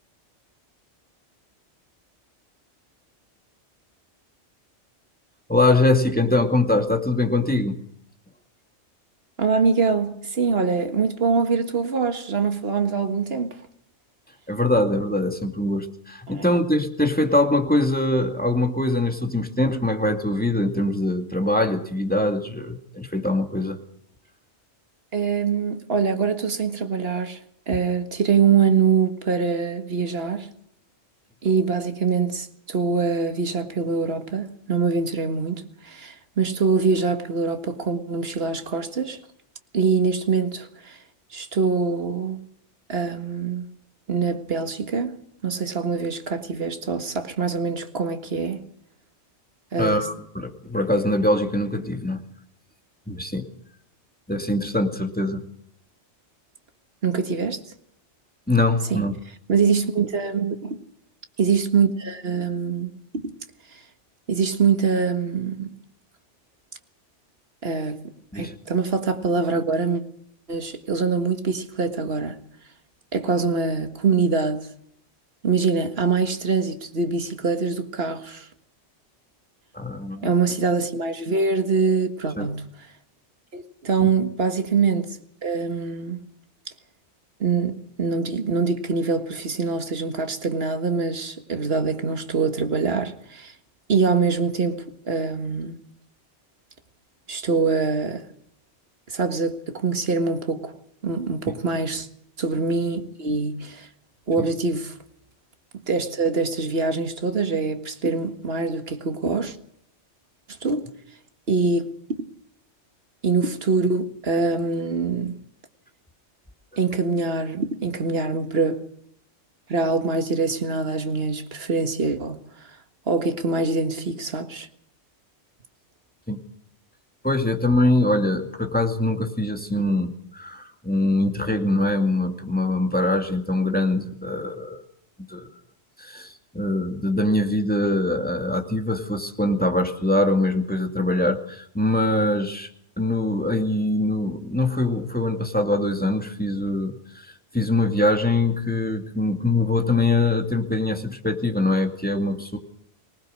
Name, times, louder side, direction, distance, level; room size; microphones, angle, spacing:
voice 1, 5.5-7.8 14.5-23.8 49.8-52.2 53.1-53.5 54.3-55.5 58.5-59.1 68.3-68.5 79.7-80.3 82.4-82.5 84.0-84.1 104.4-104.5 126.3-126.4 127.2-134.8 135.3-135.5 136.0-142.7 143.0-152.6, left 2 dB, 5° left, 2.4 m, -23 dB
voice 2, 9.4-13.5 16.3-16.4 25.1-27.4 27.7-30.5 31.4-39.2 39.7-41.0 41.3-42.4 42.9-43.7 44.1-45.2 45.4-48.6 49.7-50.1 57.0-57.6 58.9-59.0 59.5-60.8 61.4-63.3 63.7-63.8 64.3-65.7 67.6-70.0 70.5-72.4 73.1-74.7 75.4-78.5 80.2-82.7 83.5-86.2 87.4-93.5 93.9-95.8 97.3-98.2 99.1-100.7 101.0-102.1 102.4-103.9 104.3-104.9 105.9-109.6 110.6-110.9 111.5-111.9 113.2-115.4 116.8-118.9 119.7-122.7 123.1-124.7 129.8-129.9, right 5 dB, 60° right, 2.0 m, -24 dB
25.0 x 19.5 x 6.5 m
omnidirectional pair, 1.2 m